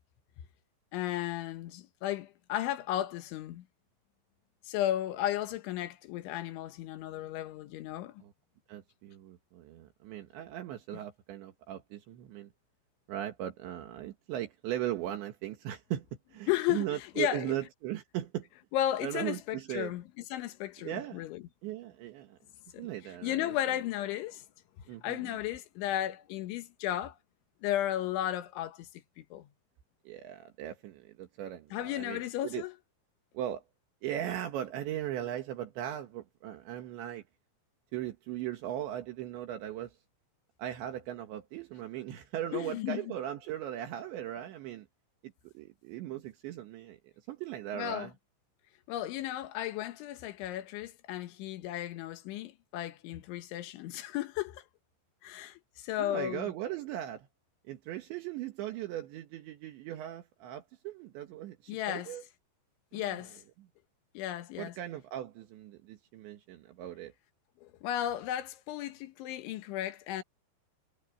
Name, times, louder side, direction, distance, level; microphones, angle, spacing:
voice 1, 0.9-3.7 4.7-8.2 16.5-17.6 18.7-20.0 20.3-21.4 22.7-24.5 25.0-27.2 27.6-28.9 29.2-29.5 31.7-32.7 42.5-43.1 47.7-48.1 48.9-54.7 55.2-56.5 61.7-62.1 62.9-63.4 64.2-64.7 67.6-70.2, left 13 dB, 85° left, 3.8 m, -34 dB
voice 2, 8.7-12.5 13.1-16.1 16.3-18.5 19.0-19.9 20.8-21.2 21.6-22.4 22.8-23.6 24.9-25.3 30.1-32.6 33.3-33.6 34.0-37.2 37.9-39.9 40.6-44.9 45.2-47.0 47.3-48.1 56.0-57.3 57.7-62.2 62.9-63.2 64.6-67.1, right 12 dB, 75° right, 3.8 m, -38 dB
omnidirectional pair, 5.3 m